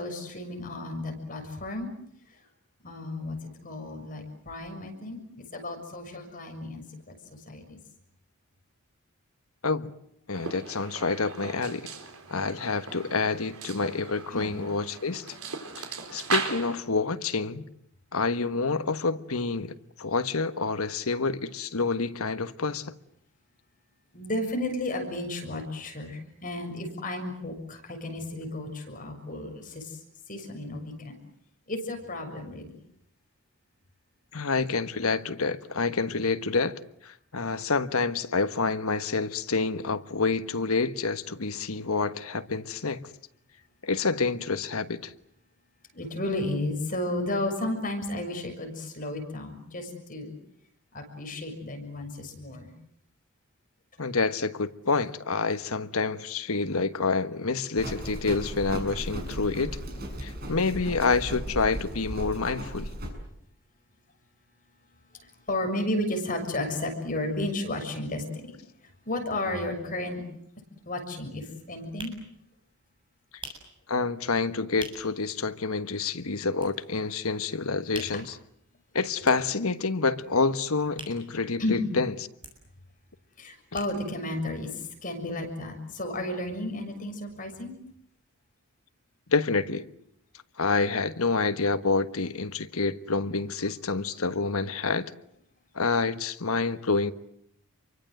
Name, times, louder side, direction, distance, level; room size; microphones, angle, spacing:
voice 1, 0.0-1.9 2.8-3.4 3.6-7.1 7.5-7.8 14.3-14.6 24.1-30.0 30.3-31.2 31.7-32.7 45.9-50.3 50.9-52.7 62.4-62.5 65.5-68.2 69.1-70.3 70.8-72.1 81.6-81.9 83.4-84.7 85.0-87.8, left 1 dB, 40° left, 6.8 m, -33 dB
voice 2, 10.3-11.9 12.3-15.3 15.8-15.9 16.1-17.6 18.1-22.9 34.3-43.0 43.8-45.1 54.0-59.8 60.2-62.9 73.9-78.4 78.9-82.1 89.3-89.9 90.6-95.1 95.7-97.1, left 4 dB, 75° left, 1.4 m, -28 dB
sound 1, 10.3-16.7, right 5 dB, 75° right, 4.5 m, -37 dB
Livestock farm animals working animals, 57.8-63.1, equal, 45° right, 6.9 m, -36 dB
sound 2, 70.7-75.3 75.6-75.7 76.0-77.2 77.5-82.0 82.2-84.3 84.6-84.7 84.9-85.0, right 2 dB, 25° right, 7.4 m, -46 dB
29.5 x 24.0 x 7.9 m
head